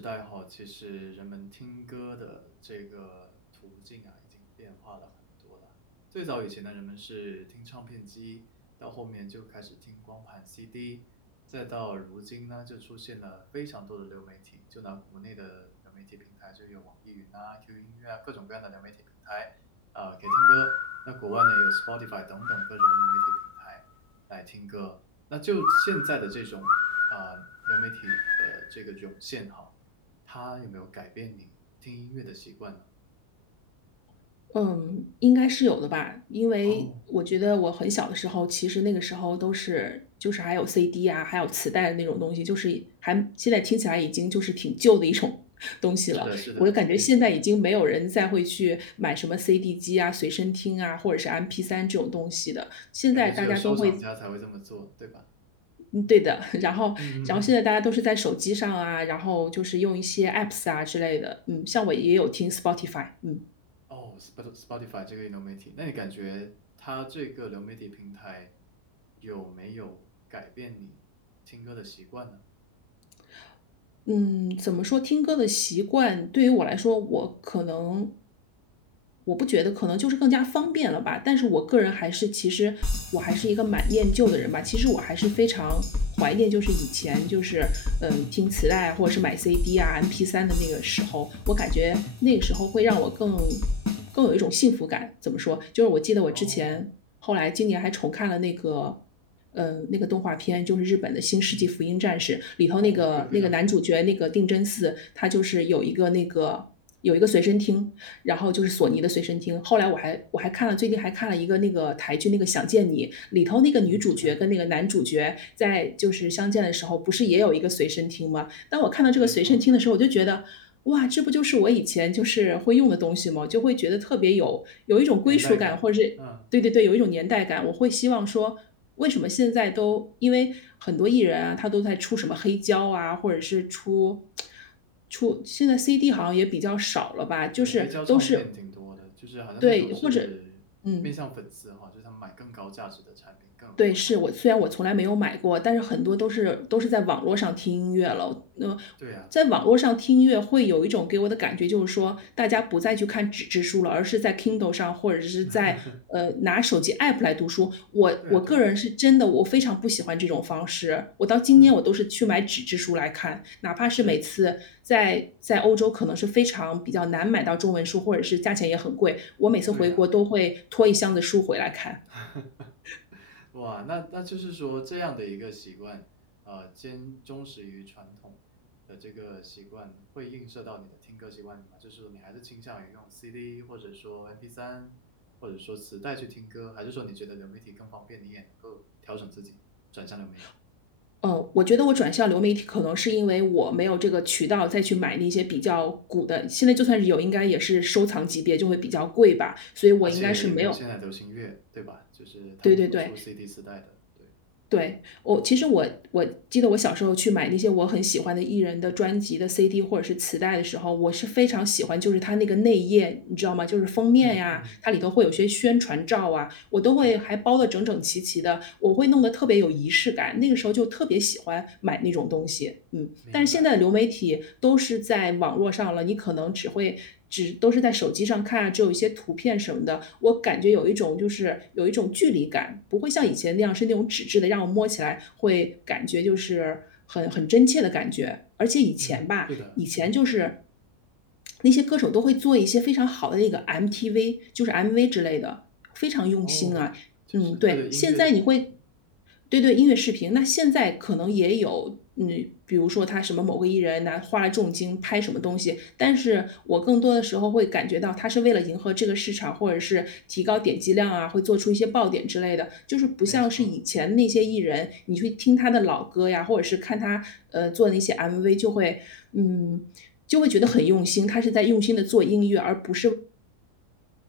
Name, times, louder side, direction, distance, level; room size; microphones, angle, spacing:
voice 1, 0.0-3.4 3.6-5.1 5.4-5.7 6.1-8.4 8.8-11.0 11.5-14.4 14.7-18.9 19.2-19.5 19.9-20.8 21.1-23.8 24.3-25.0 25.3-26.8 27.1-29.7 30.3-31.5 31.8-32.8 36.6-37.0 46.1-47.4 53.1-55.3 55.9-56.2 57.0-57.5 63.9-66.5 66.8-68.5 69.2-70.0 70.3-71.0 71.5-72.4 96.3-96.8 101.5-101.7 102.8-103.8 113.9-114.4 119.2-119.6 125.2-125.8 126.2-126.4 137.6-140.6 141.0-143.8 144.2-144.3 149.0-149.5 155.4-156.0 158.2-158.6 161.5-161.7 164.0-164.2 169.7-170.0 172.1-172.7 173.1-176.0 176.5-178.3 178.9-184.9 185.4-189.6 189.9-190.4 200.0-204.3 214.1-214.8 217.0-217.3 223.2-223.7 239.0-240.1 246.4-246.9 247.4-248.3 263.2-263.7, right 3 dB, 40° right, 1.4 m, -38 dB
sound 1, 20.3-23.6 25.6-28.7, left 7 dB, 55° left, 1.4 m, -24 dB
voice 2, 34.5-46.3 46.6-53.9 55.9-63.4 73.3-73.4 74.1-78.2 79.3-85.9 86.2-93.6 94.1-96.9 97.2-99.0 99.5-106.6 107.0-124.6 124.9-126.1 126.5-128.6 129.0-134.2 134.5-134.7 135.1-138.4 139.6-140.3 140.8-141.1 143.8-148.9 149.3-155.8 156.1-172.0 172.9-173.0 191.2-200.7 202.6-203.1 204.7-236.8 237.1-239.5 239.8-240.5 241.6-245.6 246.0-246.9 247.3-248.6 249.5-273.1, left 7 dB, 70° left, 1.4 m, -23 dB
sound 2, 82.8-94.3, left 3 dB, 15° left, 0.9 m, -29 dB
10.0 x 5.2 x 2.9 m
omnidirectional pair, 1.7 m